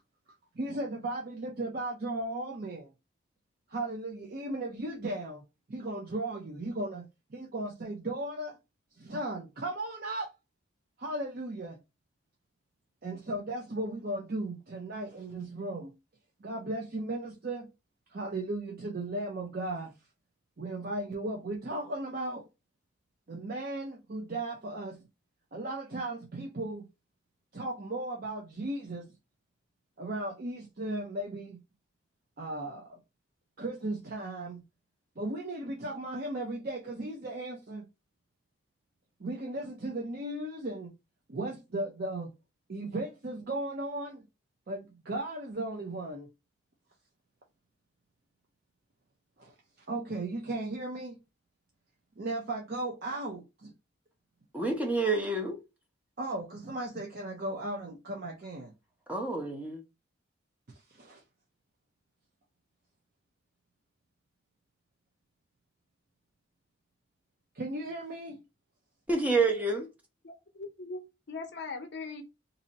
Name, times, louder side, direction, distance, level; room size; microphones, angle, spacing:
voice 1, 0.6-2.9 3.7-5.4 5.7-8.6 9.0-10.3 11.0-11.8 13.0-15.9 16.4-17.7 18.1-19.9 20.6-22.5 23.3-25.0 25.5-26.9 27.5-29.1 30.0-31.6 32.4-33.0 33.6-34.6 35.2-37.9 39.2-40.9 41.3-42.3 42.7-44.2 44.7-46.3 49.4-49.5 49.9-51.2 52.2-53.7 56.2-58.7 60.9-61.2 67.5-68.4, right 2 dB, 50° right, 0.6 m, -36 dB
voice 2, 54.5-55.5 59.1-59.8 69.1-69.9, right 3 dB, 10° right, 0.9 m, -28 dB
voice 3, 70.2-72.2, left 3 dB, 60° left, 0.7 m, -40 dB
2.7 x 2.7 x 4.0 m
head